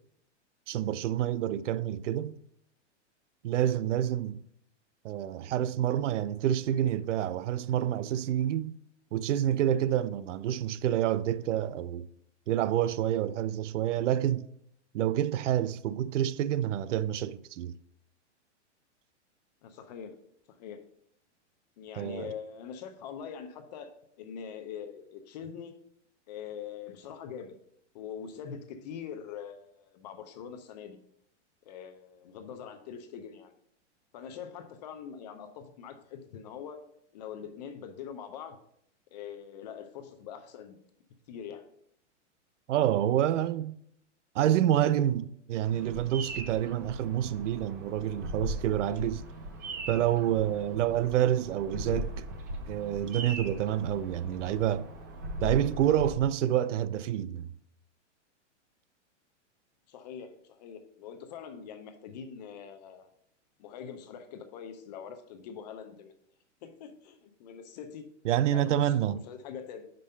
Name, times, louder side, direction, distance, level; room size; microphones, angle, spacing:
voice 1, 0.7-2.3 3.4-4.4 5.0-8.7 9.1-12.1 12.5-14.5 14.9-17.8 22.0-22.3 42.7-43.7 44.3-49.2 49.9-52.2 52.7-54.9 55.4-57.5 68.2-69.2, right 11 dB, 80° right, 0.5 m, -28 dB
voice 2, 19.6-20.1 20.6-20.8 21.8-23.9 24.2-25.8 26.3-27.5 27.9-31.0 31.6-33.5 34.1-36.8 37.1-38.6 39.1-40.8 41.3-41.7 59.9-63.1 63.6-66.1 66.6-68.0 68.5-69.9, left 7 dB, 35° left, 0.6 m, -43 dB
Bird vocalization bird call bird song, 45.6-56.1, right 1 dB, 15° right, 0.3 m, -39 dB
5.4 x 5.3 x 5.4 m
supercardioid pair, 160°, 36 cm